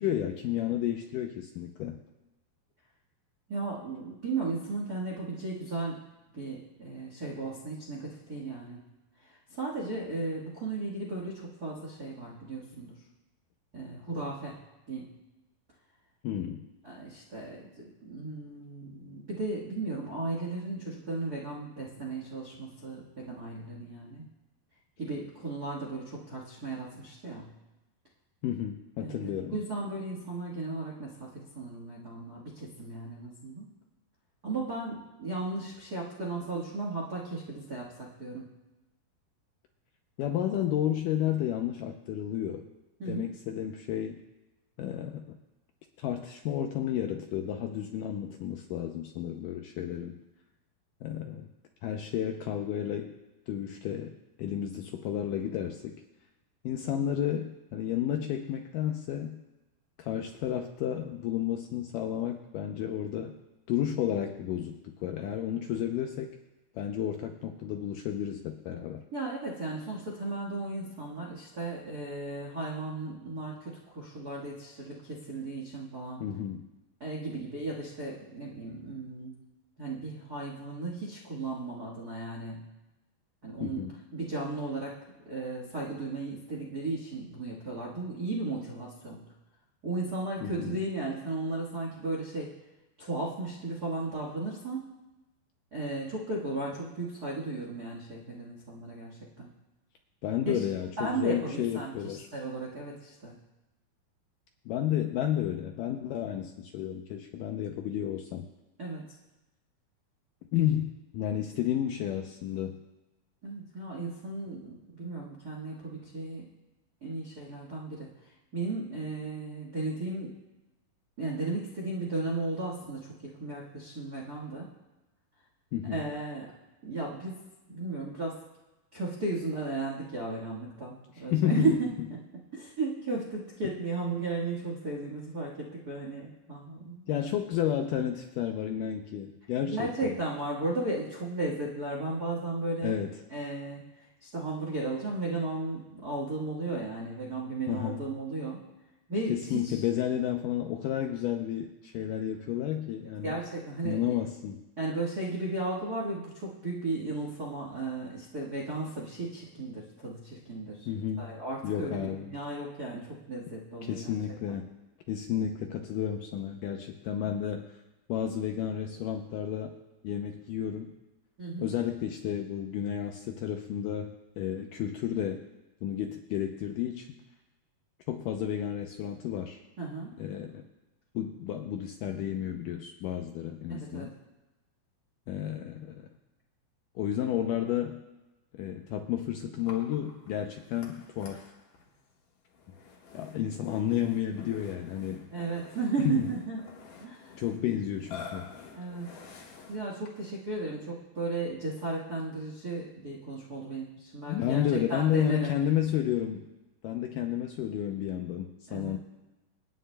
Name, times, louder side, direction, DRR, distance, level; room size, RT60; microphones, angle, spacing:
voice 1, 0.0-2.0 16.2-16.6 28.4-29.6 40.2-42.6 43.1-44.2 44.8-45.4 46.0-50.2 51.0-51.5 51.8-53.1 53.5-54.1 54.4-56.0 56.6-59.4 60.0-63.3 63.7-66.3 66.8-69.0 76.2-76.6 83.6-84.0 90.4-90.8 100.2-102.3 104.7-108.5 110.5-112.8 125.7-126.0 131.3-131.8 137.1-140.1 142.8-143.1 147.7-148.1 149.3-153.4 153.8-154.6 160.9-161.3 161.6-162.3 163.8-164.7 165.1-167.7 168.1-169.7 170.0-170.9 171.6-175.4 175.8-177.1 178.1-179.6 180.2-180.6 181.1-184.1 185.3-186.1 187.0-188.0 188.5-191.5 193.1-195.3 196.1-196.3 197.4-198.5 204.3-206.4 206.8-209.0, left 10 dB, 85° left, 4 dB, 1.9 m, -31 dB
voice 2, 3.5-6.0 6.3-8.8 9.2-13.0 13.7-14.6 14.9-15.1 16.8-24.2 25.0-27.5 29.0-33.7 34.4-38.4 43.0-43.3 69.1-76.3 77.0-79.4 79.8-82.7 83.4-83.9 84.1-85.0 85.2-89.2 89.8-92.5 93.0-94.9 95.7-99.5 100.4-100.7 101.0-103.4 108.8-109.1 113.4-116.5 117.0-120.4 121.2-124.7 125.9-126.5 126.8-128.4 128.9-132.2 132.5-137.1 139.6-143.0 143.3-148.6 149.1-149.8 153.2-154.2 154.8-160.9 161.2-164.1 167.2-167.3 171.4-171.7 179.8-180.1 183.7-184.1 195.3-196.6 197.0-197.4 198.7-199.2 199.7-205.5 208.7-208.9, right 3 dB, 85° right, -3 dB, 0.8 m, -35 dB
Burping eructation, 189.7-200.4, left 5 dB, 65° left, 2.9 m, -49 dB
27.5 x 9.4 x 2.2 m, 1.1 s
omnidirectional pair, 4.4 m